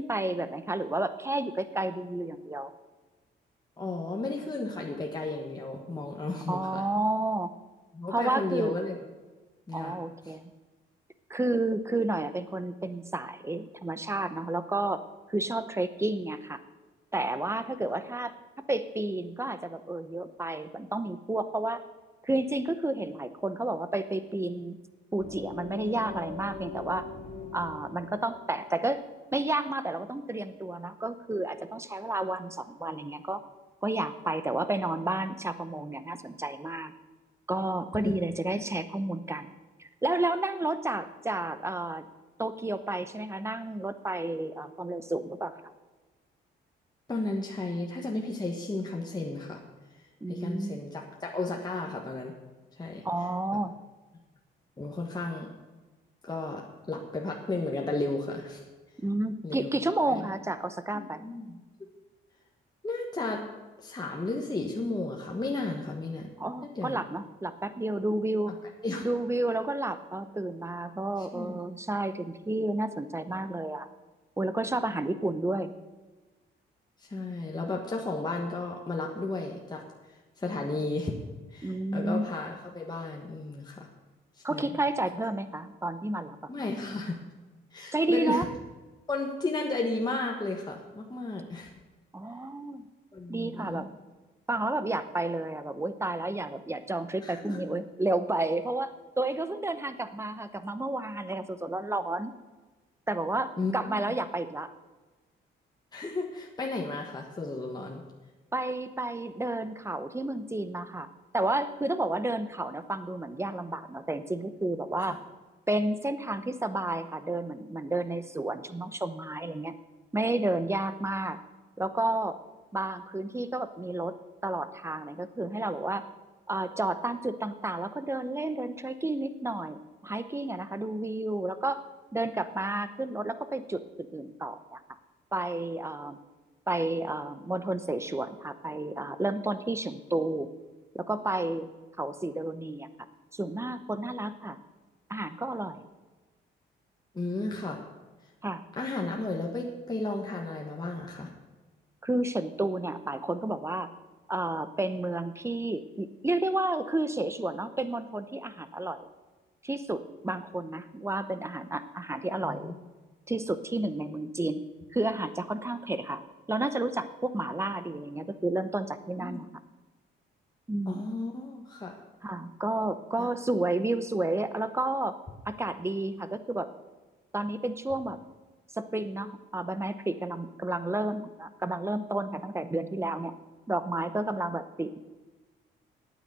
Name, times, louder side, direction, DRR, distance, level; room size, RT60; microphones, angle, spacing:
voice 1, 0.0-2.7 6.5-7.5 8.1-8.8 9.7-10.5 11.3-15.0 15.3-16.6 17.1-18.3 18.7-21.8 22.2-24.8 25.1-27.1 27.5-29.0 29.3-33.4 33.8-36.9 37.5-39.5 39.8-42.1 42.4-45.5 50.2-50.8 53.0-53.7 59.0-61.2 66.4-68.5 69.0-73.9 74.4-75.7 81.6-82.3 84.4-86.4 87.9-88.5 92.1-92.9 93.3-93.9 94.5-102.3 103.1-104.7 108.5-111.1 111.3-115.2 115.7-119.7 120.1-121.4 121.8-122.4 122.7-124.1 124.4-126.1 126.5-131.8 132.1-133.8 134.1-134.8 135.3-136.2 136.7-140.5 140.9-141.7 142.0-142.9 143.3-144.6 145.1-145.8 148.4-148.6 152.0-153.9 154.3-159.1 159.6-162.7 163.3-164.6 164.9-166.2 166.5-169.5 170.7-171.1 172.2-175.1 175.5-176.7 177.3-178.2 178.7-183.3 183.7-185.0, right 2 dB, 15° right, 12 dB, 0.8 m, -31 dB
voice 2, 3.8-6.8 7.9-9.0 9.7-9.9 10.2-10.4 38.0-38.1 47.1-49.6 49.9-52.3 52.7-53.6 54.8-55.5 56.2-58.6 59.4-59.7 60.1-60.2 60.9-61.6 62.8-63.4 63.8-66.3 66.7-67.0 68.5-68.6 68.8-69.1 71.2-71.6 77.0-79.8 80.1-81.1 81.5-83.9 84.3-84.7 86.5-87.2 87.7-88.4 89.1-91.7 93.1-93.9 97.2-97.6 103.6-104.1 105.9-108.0 115.0-115.2 147.1-147.8 148.8-151.3 162.4-162.8 169.2-169.4 170.9-171.9 173.2-173.3, left 2 dB, 20° left, 0 dB, 1.4 m, -34 dB
sound 1, 25.2-29.8, left 4 dB, 35° left, 2.2 m, -42 dB
9.3 x 9.0 x 8.1 m, 1.2 s
cardioid pair, 90°, 20 cm